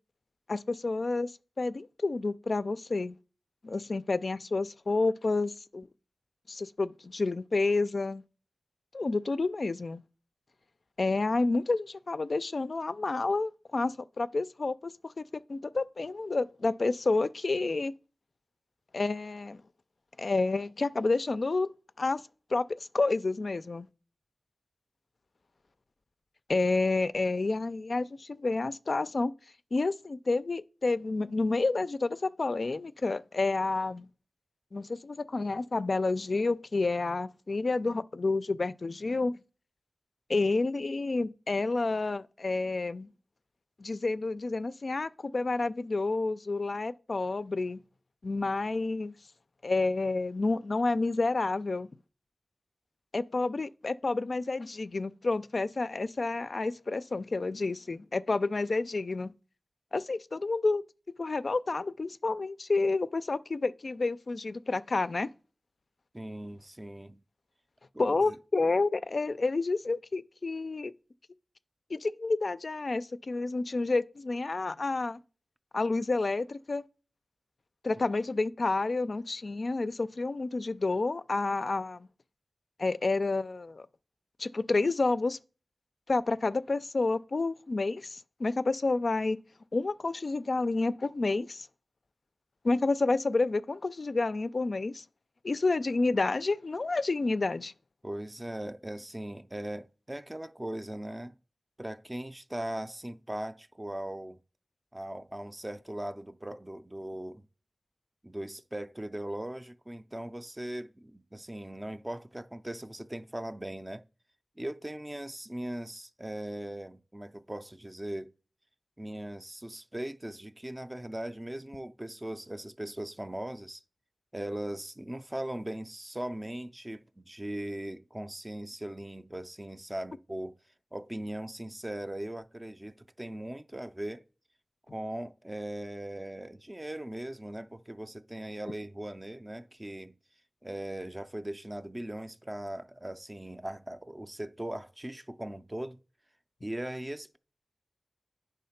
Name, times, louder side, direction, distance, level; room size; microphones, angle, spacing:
voice 1, 0.5-1.3 1.6-3.2 3.6-5.9 6.5-8.2 8.9-10.0 11.0-15.2 15.5-17.9 18.9-19.6 20.2-21.7 22.0-22.2 22.5-22.7 22.9-23.9 26.5-29.3 29.7-34.1 34.7-39.4 40.3-43.1 43.8-47.8 48.2-49.1 49.6-51.9 53.1-59.3 59.9-60.8 61.2-65.3 68.0-70.9 71.9-75.2 75.7-76.8 77.8-82.1 82.8-83.9 84.4-85.4 86.1-89.4 89.7-91.7 92.6-95.0 95.4-97.7, left 3 dB, 60° left, 0.3 m, -29 dB
voice 2, 66.1-67.2 67.9-68.4 98.0-101.3 101.8-104.4 104.9-107.5 108.2-114.0 114.6-118.3 119.0-123.8 124.3-130.5 130.9-134.2 134.9-140.1 140.6-146.0 146.6-147.4, right 1 dB, 20° right, 0.4 m, -39 dB
9.3 x 3.4 x 5.7 m
wide cardioid pair, 80°, 0 cm